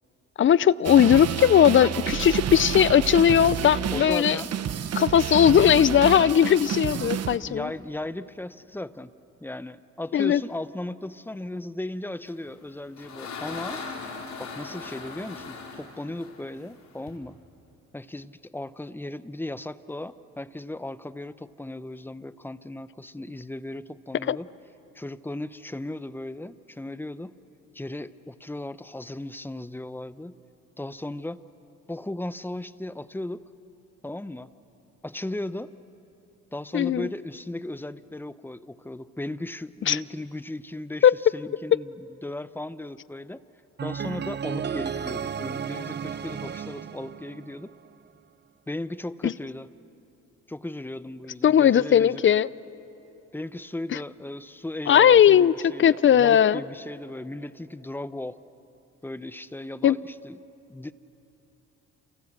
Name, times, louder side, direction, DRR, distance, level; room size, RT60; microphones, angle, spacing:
voice 1, 0.4-4.4 5.0-7.7 10.1-10.4 24.3-24.4 36.7-37.1 39.9-40.0 41.0-41.1 49.2-49.3 51.4-52.5 54.9-56.6 59.8-60.0, left 9 dB, 40° left, 20 dB, 0.5 m, -18 dB
sound 1, 0.8-7.4, right 9 dB, 55° right, 1.1 m, -29 dB
voice 2, 3.9-4.5 7.4-9.1 9.4-13.8 14.4-17.4 17.9-24.5 24.9-27.3 27.7-30.4 30.8-31.4 31.9-33.4 34.0-34.5 35.0-35.7 36.5-43.4 43.8-47.7 48.7-49.7 50.5-52.5 53.3-58.4 59.0-60.4 60.7-60.9, left 1 dB, 5° left, 14 dB, 0.7 m, -36 dB
sound 2, 12.5-17.2, left 4 dB, 65° left, 4.2 m, -39 dB
sound 3, 43.8-47.9, right 7 dB, 35° right, 0.7 m, -33 dB
30.0 x 29.0 x 6.6 m, 2.9 s
cardioid pair, 90°, 30 cm